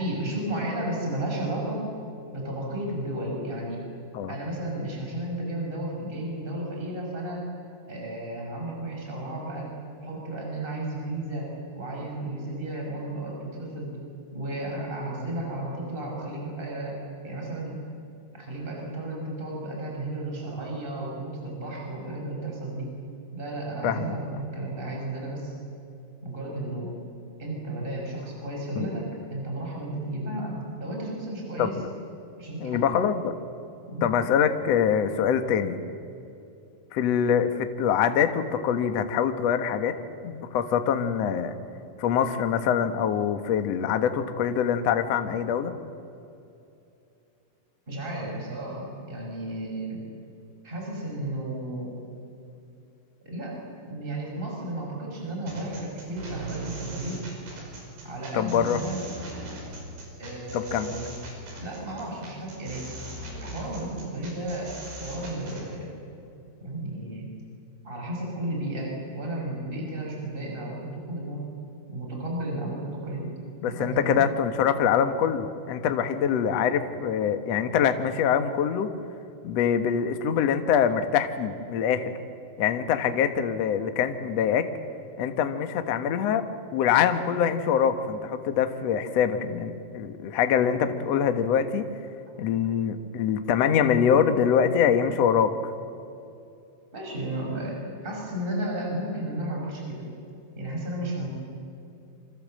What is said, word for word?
طيب بشروط معينة بس ملهاش علاقة بطبقية الدول يعني. اه. أنا مثلا مش عشان أنت جاي من دولة جاي من دولة فقيرة فأنا آه هعاملك وحش، أو هقعد بقى نحط بقى إن أنا عايز فيزا وعايز الفيزا دي معظم الأوقات بتترفض، وهعزمك على ما تطلع وأخليك بقى يعني مثلا أخليك بقى تضطر إن أنت تقعد بقى تعمل هجرة غير شرعية وتموت في البحر والحاجات اللي بتحصل دي. لا لا، أنا عايز فاهمك أبعد عن فاهم. الكلام ده، عايز إن أنا بس مجرد إنه انت مادام شخص كويس في م. بلدك انت مرحب انت تيجي معانا عندي، لو انت شخص مش طب كويس مش هتيجي. يبقى خلاص بقى. طب هسألك آه، سؤال تاني. في ال... في العادات والتقاليد هتحاول تغير حاجات، خاصة آه، في مصر مثلا، أو في العادات والتقاليد اللي أنت عارفها عن أي دولة؟ مش عارف بصراحة يعني، حاسس انه لا، يعني في مصر ما اعتقدش ان انا هغير حاجات كتير في العادات والتقاليد على طب قد ما بره؟ هو طب كمل. أه لا ما اعرفش، مش حاسس يعني حوار العادات والتقاليد ده حوار آه، يعني على حسب كل بيئة، وانا من بيئتي انا مش متضايق من العادات والتقاليد برضه، ومتقبل العادات والتقاليد. بس أنت كده هتنشرها في العالم كله، أنت الوحيد اللي عارف آه، يعني أنت اللي هتمشي العالم كله ب... بالأسلوب اللي أنت مرتاح فيه من الآخر. يعني أنت الحاجات اللي اللي كانت مضايقاك أنت مش هتعملها، والعالم كله هيمشي وراك. فأنت حط ده في حسابك، إن الحاجة اللي أنت بتقولها دلوقتي ال التمانية مليار دلوقتي هيمشوا وراك. ماشي، حاسس ان انا لا، ممكن ان انا ما اعملش كده، يعني حاسس ان انا مش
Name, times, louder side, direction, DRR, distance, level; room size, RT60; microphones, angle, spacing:
voice 1, 0.0-1.9 2.3-3.8 4.3-7.4 7.9-9.7 10.0-13.9 14.3-17.0 17.2-17.8 18.3-22.9 23.3-25.5 26.2-26.9 27.4-31.8 32.4-32.9 33.9-34.1 47.9-50.1 50.6-51.9 53.3-53.6 53.9-57.3 58.0-59.0 60.2-61.1 61.6-62.8 63.4-65.9 66.6-67.3 67.8-71.4 71.9-73.3 73.7-74.2 96.9-97.8 98.0-100.1 100.6-101.3, right 1 dB, 10° right, -1 dB, 5.6 m, -33 dB
voice 2, 23.8-24.2 28.8-28.9 31.6-31.7 32.6-33.3 34.0-35.8 36.9-39.9 40.2-41.5 42.0-45.7 58.3-58.8 60.5-60.9 73.6-78.9 79.4-82.1 82.6-84.7 85.2-86.4 86.7-91.8 92.4-95.5, left 8 dB, 65° left, 8 dB, 1.7 m, -24 dB
sound 1, 55.5-65.6, right 2 dB, 75° right, 7.5 m, -39 dB
27.5 x 26.0 x 7.7 m, 2.7 s
omnidirectional pair, 4.8 m